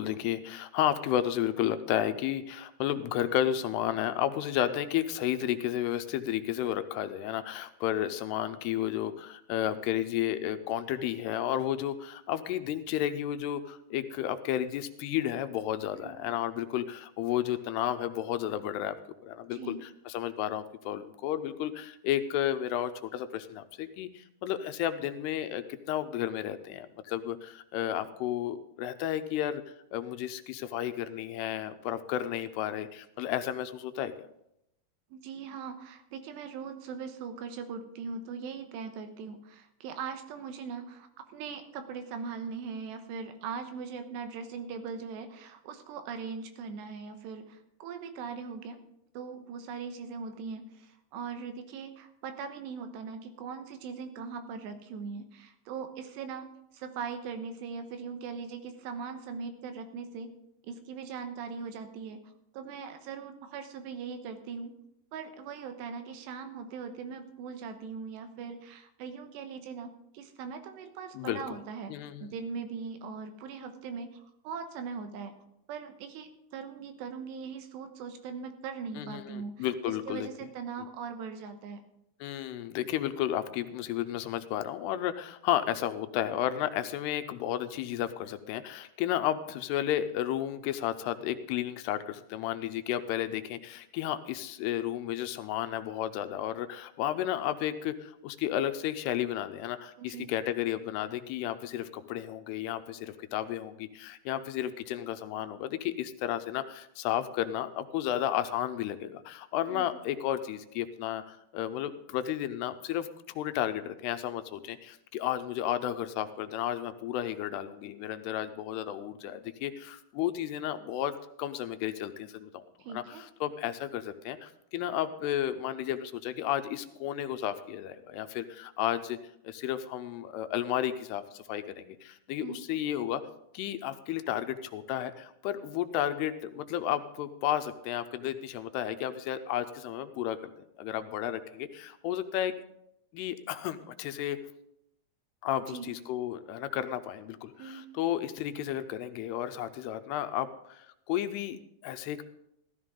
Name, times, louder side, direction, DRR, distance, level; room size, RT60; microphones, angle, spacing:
voice 1, 0.0-19.0 19.2-34.1 71.1-71.4 71.9-72.3 79.0-80.3 82.2-113.1 113.4-122.6 122.9-129.2 129.4-133.2 133.5-140.5 140.8-142.5 143.1-144.4 145.4-152.2, left 11 dB, 85° left, 10 dB, 2.7 m, -32 dB
voice 2, 19.5-19.8 35.1-48.8 49.1-56.5 56.7-60.3 60.6-64.7 65.1-71.9 72.2-75.3 75.7-81.8 100.0-100.3 109.7-109.9 122.8-123.2 132.4-132.6 145.7-145.9 147.6-147.9, right 5 dB, 90° right, 8 dB, 3.3 m, -40 dB
15.5 x 13.0 x 3.7 m, 0.79 s
omnidirectional pair, 4.8 m